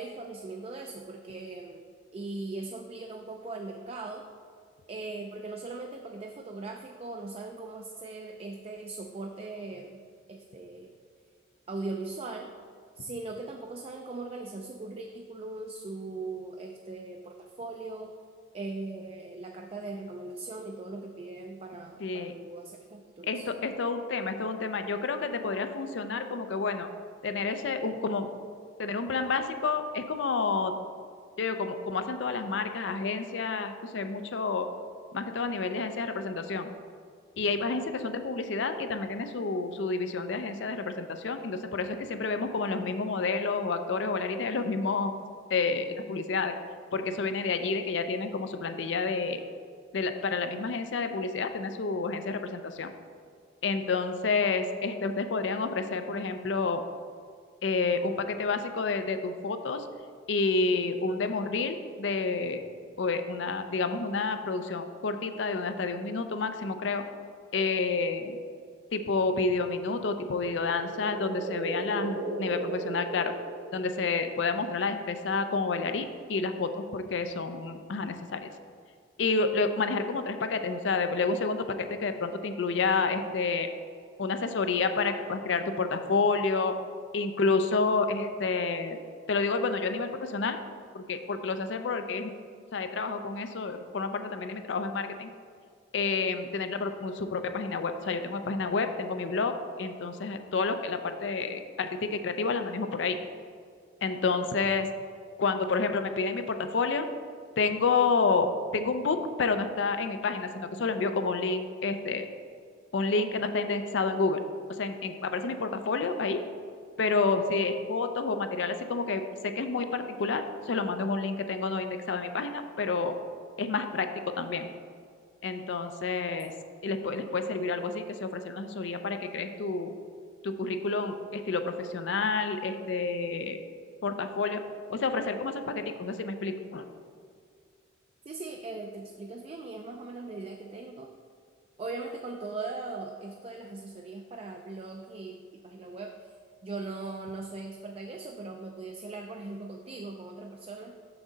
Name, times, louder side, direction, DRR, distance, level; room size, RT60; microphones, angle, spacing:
voice 1, 0.0-1.9 2.1-4.2 4.9-10.0 10.3-10.9 11.7-12.5 13.0-18.1 18.5-23.6 138.3-141.1 141.8-146.4 146.6-150.9, right 3 dB, 30° right, 3 dB, 0.3 m, -39 dB
voice 2, 22.0-22.3 23.3-26.9 27.2-28.3 28.8-30.7 31.4-34.7 35.1-36.7 37.4-45.2 45.5-46.5 46.9-49.4 49.9-52.9 53.6-56.8 57.6-59.9 60.3-62.7 63.0-67.0 67.5-68.4 68.9-73.3 73.7-78.5 79.2-83.7 84.2-86.8 87.1-89.0 89.3-90.6 90.9-92.3 92.7-95.3 95.9-103.2 104.0-104.9 105.4-107.1 107.6-112.3 112.9-114.4 114.8-116.4 117.0-123.2 123.6-124.7 125.4-126.5 126.8-129.9 130.4-133.6 134.0-134.6 134.9-136.9, left 4 dB, 75° left, 8 dB, 0.5 m, -29 dB
sound 1, 70.4-74.3, right 2 dB, 75° right, 0.6 m, -36 dB
6.2 x 6.0 x 3.9 m, 2.1 s
head